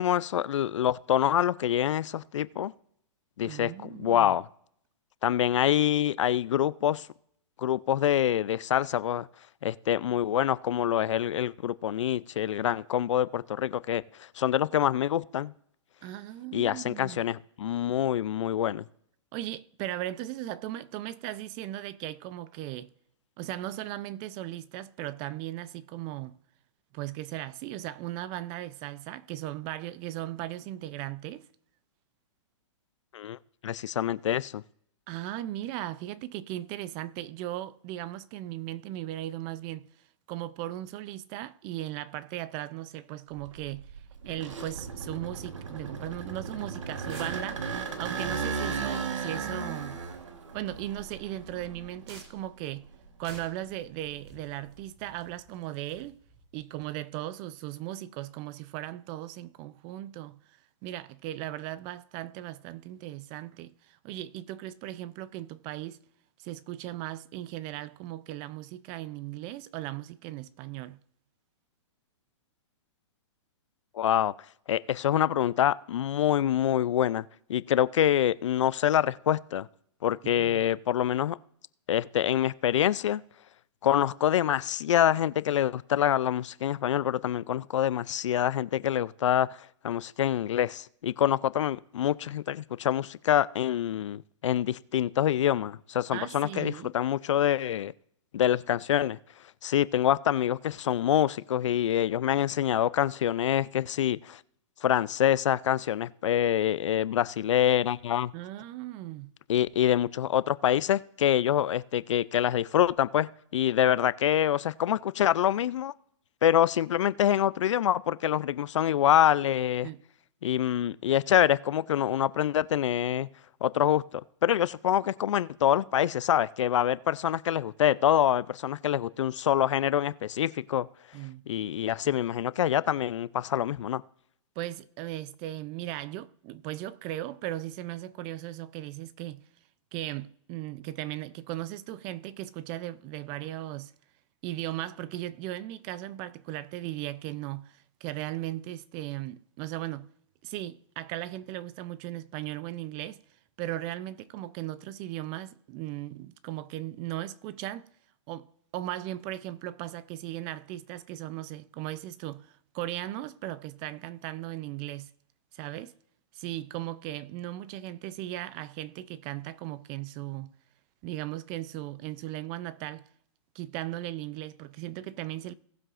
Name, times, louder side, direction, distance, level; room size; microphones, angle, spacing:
voice 1, 0.0-2.7 3.4-4.5 5.2-7.1 7.6-9.3 9.6-14.0 14.4-15.5 16.5-18.8 33.1-33.4 33.6-34.6 73.9-74.3 74.7-79.7 80.0-81.4 81.9-83.2 83.8-89.5 89.8-97.9 98.3-99.2 99.6-104.4 104.8-108.3 109.5-115.9 116.4-119.9 120.4-123.3 123.6-130.9 131.5-134.0, left 11 dB, 80° left, 0.4 m, -26 dB
voice 2, 3.4-4.3 16.0-17.3 19.3-22.9 23.4-26.4 26.9-31.5 35.1-39.9 40.3-43.9 44.3-50.0 50.5-52.9 53.2-56.2 56.5-60.4 60.8-66.0 66.4-71.0 80.4-80.6 96.1-96.9 108.3-109.3 119.8-120.0 131.1-131.4 134.6-139.4 139.9-143.9 144.4-150.1 150.4-153.2 153.6-157.9 158.3-158.5 158.7-165.1 165.5-165.9 166.3-170.5 171.0-173.1 173.5-175.5, right 14 dB, 30° right, 0.5 m, -37 dB
sound 1, 43.4-52.4 52.9-54.7, right 5 dB, 85° right, 1.4 m, -36 dB
sound 2, 46.4-56.9, right 3 dB, 60° right, 4.1 m, -55 dB
18.0 x 7.5 x 2.5 m
hypercardioid pair, 135°, 15 cm